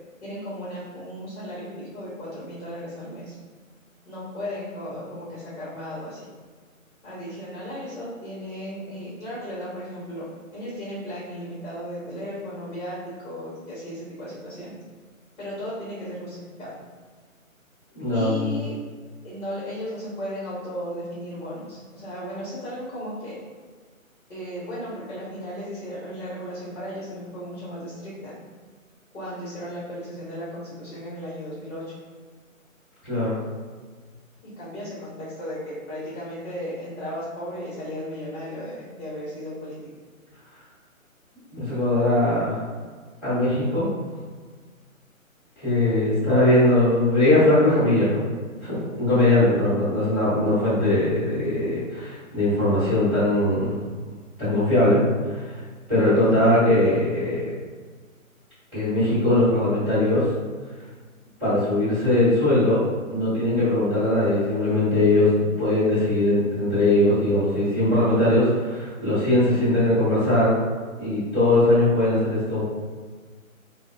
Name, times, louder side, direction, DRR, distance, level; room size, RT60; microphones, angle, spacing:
voice 1, 0.2-3.3 4.0-6.2 7.0-14.8 15.4-16.7 18.1-18.8 19.2-23.4 24.3-28.4 29.1-31.9 34.4-39.8 49.5-49.7 56.3-56.5, equal, 45° left, -10 dB, 1.0 m, -35 dB
voice 2, 17.9-18.6 33.0-33.4 41.5-42.6 43.2-44.0 45.6-48.2 48.6-53.7 54.4-55.0 55.3-55.5 55.9-57.5 58.7-60.3 61.4-62.8 63.1-70.5 71.0-72.6, left 1 dB, 5° right, -18 dB, 1.2 m, -20 dB
2.6 x 2.1 x 2.4 m, 1.5 s
hypercardioid pair, 165°, 42 cm